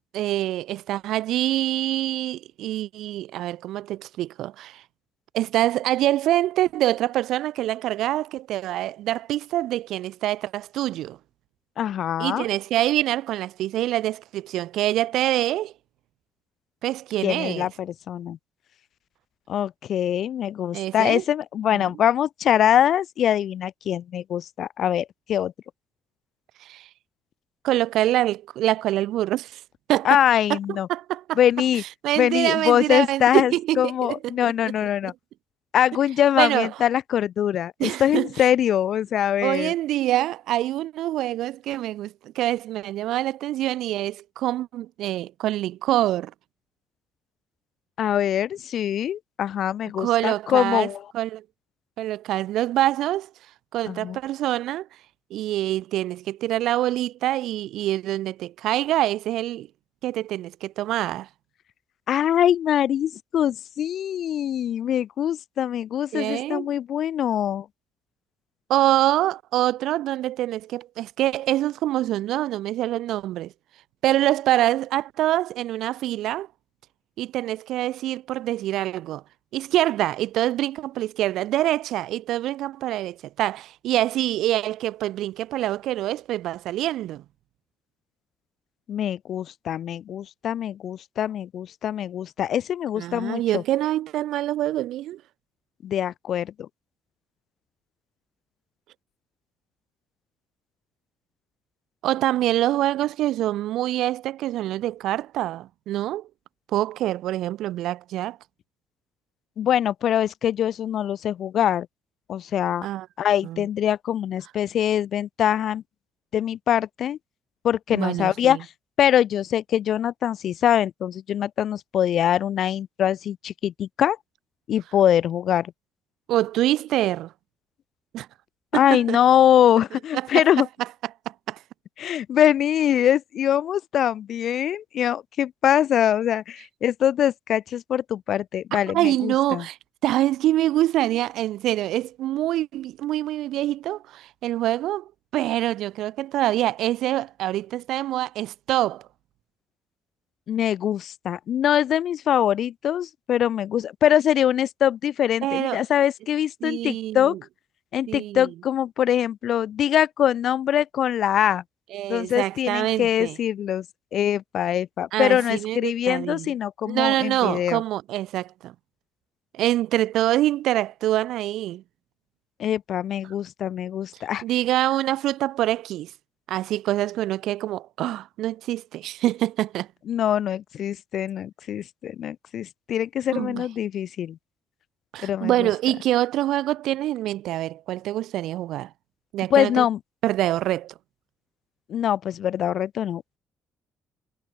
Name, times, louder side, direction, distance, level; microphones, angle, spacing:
voice 1, 0.1-4.8 5.3-11.2 12.2-15.7 16.8-17.7 20.7-21.2 21.7-21.9 26.6-26.9 27.6-29.6 29.9-30.2 30.5-30.6 30.9-31.4 31.8-34.7 35.0-35.1 36.4-36.7 37.8-38.3 39.4-46.3 50.0-50.9 51.1-51.4 52.0-53.3 53.7-54.9 55.3-59.7 60.0-61.3 66.1-66.7 68.7-73.5 74.0-76.5 77.2-79.2 79.5-87.2 93.0-95.2 102.0-106.3 106.7-108.4 112.8-113.1 113.4-113.6 117.9-118.6 126.3-127.3 128.1-128.3 128.7-129.2 130.1-130.5 131.3-131.6 138.9-139.8 140.0-149.1 155.4-155.8 156.6-157.4 158.1-158.5 161.9-163.4 165.1-166.5 166.9-168.7 169.5-171.8 174.4-176.1 176.5-179.9 183.3-183.7 185.1-188.9 189.3-189.9 190.2-190.9, right 14 dB, 80° right, 2.2 m, -25 dB
voice 2, 11.8-12.5 17.2-18.4 19.5-25.5 30.0-30.9 31.4-31.8 32.2-35.1 35.7-39.7 48.0-51.0 53.9-54.2 62.1-67.6 88.9-93.6 95.8-96.7 109.6-111.9 112.3-112.8 113.2-115.8 116.3-117.2 117.6-118.6 119.0-124.2 124.7-125.7 128.7-130.7 132.0-139.6 150.5-157.4 157.9-161.6 162.1-163.8 164.1-167.8 172.6-174.4 180.1-184.4 185.2-185.7 189.5-190.0 191.9-193.4, left 10 dB, 60° left, 1.5 m, -23 dB
cardioid pair, 120°, 0 cm